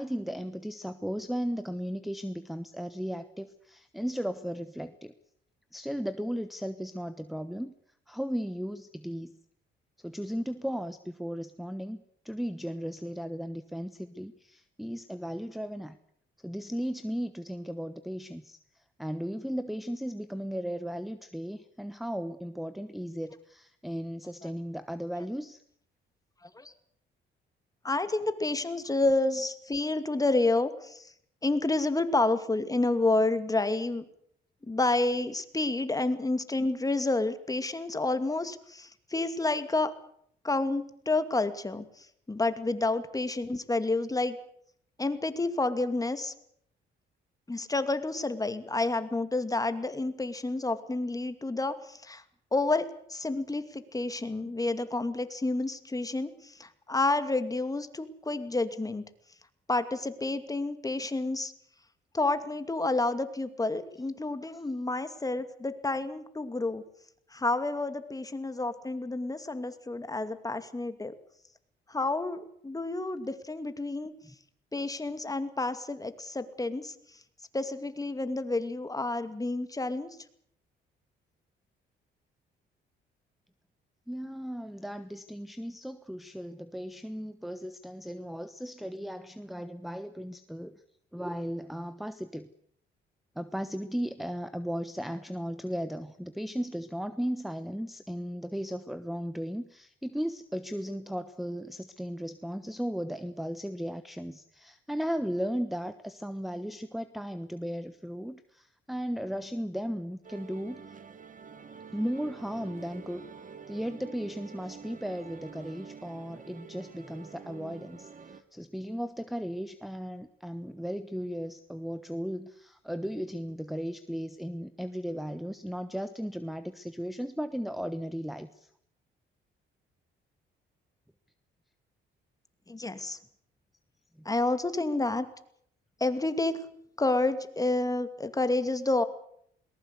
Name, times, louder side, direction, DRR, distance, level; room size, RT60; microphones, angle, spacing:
voice 1, 0.0-5.1 5.7-7.7 8.1-9.4 10.0-12.0 12.2-16.0 16.4-25.6 64.5-64.6 84.1-90.8 91.1-92.5 93.3-111.0 111.9-113.2 113.7-128.7, equal, ahead, 12 dB, 1.2 m, -36 dB
voice 2, 27.8-31.1 31.4-34.1 34.7-39.9 40.4-44.4 45.0-46.3 47.5-52.2 52.5-59.0 59.7-61.5 62.1-66.8 67.3-71.1 71.9-74.1 74.7-76.9 77.5-80.1 132.7-133.2 134.2-135.3 136.0-136.6 137.0-139.0, left 2 dB, 15° left, 10 dB, 2.4 m, -29 dB
sound 1, 110.2-118.4, right 6 dB, 40° right, 1.9 m, -47 dB
21.5 x 20.0 x 8.2 m, 0.67 s
cardioid pair, 90°, 20 cm